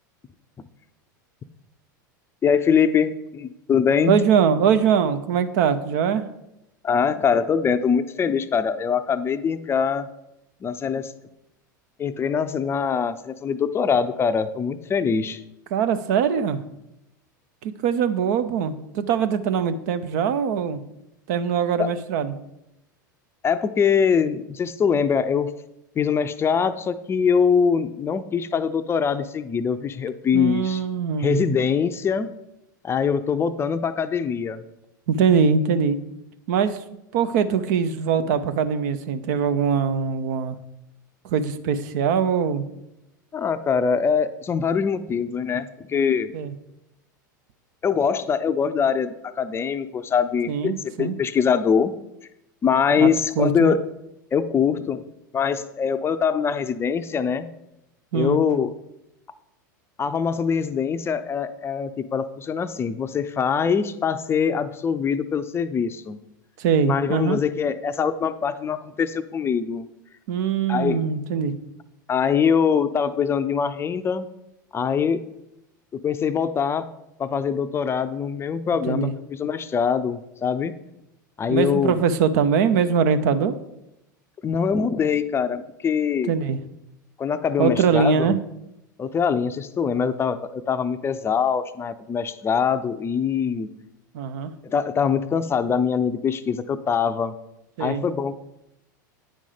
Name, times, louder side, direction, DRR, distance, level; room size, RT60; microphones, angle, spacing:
voice 1, 2.4-4.1 6.8-10.1 10.6-11.1 12.0-15.4 21.8-21.9 23.4-25.5 26.0-30.8 31.2-32.3 32.8-34.6 43.3-46.3 47.8-51.9 52.6-53.8 54.3-55.1 55.3-57.5 58.1-58.7 60.0-66.2 66.8-69.9 70.7-71.0 72.1-74.3 74.7-75.2 76.0-76.9 77.2-80.7 81.4-81.9 84.4-86.3 87.2-88.3 89.0-93.7 94.6-97.3 97.8-98.3, left 6 dB, 25° left, 11 dB, 0.5 m, -23 dB
voice 2, 4.1-6.3 15.7-16.6 17.6-20.8 21.3-22.4 30.3-31.6 35.1-36.0 36.5-40.6 41.2-42.6 46.3-46.5 50.5-51.1 53.0-53.1 53.4-53.8 58.1-58.4 66.6-67.4 70.3-71.5 78.9-79.1 81.5-83.6 86.3-86.6 87.6-88.4 94.1-94.5 97.8-98.0, right 6 dB, 60° right, 11 dB, 0.7 m, -22 dB
9.0 x 5.4 x 5.0 m, 0.87 s
hypercardioid pair, 85°, 11 cm